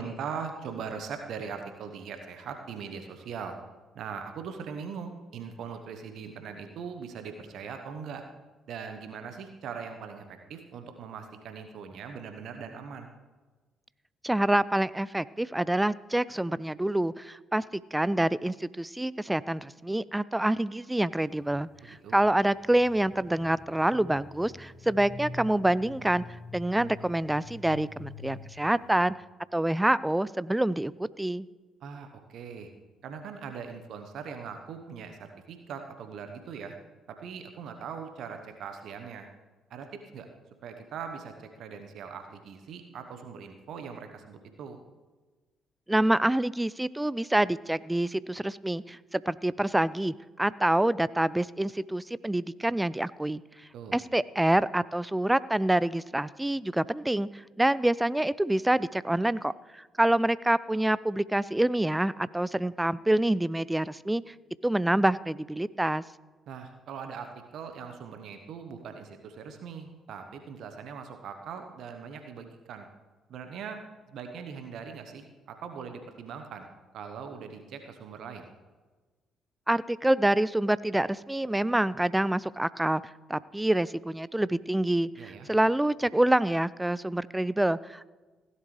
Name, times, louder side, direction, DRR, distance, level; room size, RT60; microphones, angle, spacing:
voice 1, 0.0-3.6 3.9-8.2 8.7-13.1 21.8-22.2 31.8-32.7 33.0-36.8 37.1-39.3 39.7-40.3 40.6-44.8 53.7-54.0 66.5-72.9 73.3-73.8 74.1-76.7 76.9-78.5 85.2-85.5, right 6 dB, 60° right, 6 dB, 1.0 m, -41 dB
voice 2, 14.2-26.2 26.5-29.1 29.5-30.9 31.2-31.5 45.9-53.4 53.9-57.3 57.6-64.3 64.6-66.0 79.7-83.0 83.3-88.1, right 1 dB, 10° right, 19 dB, 0.4 m, -26 dB
sound 1, 21.3-29.0, left 3 dB, 40° left, 1.6 m, -46 dB
16.0 x 11.0 x 3.2 m, 1.3 s
hypercardioid pair, 45°, 0 cm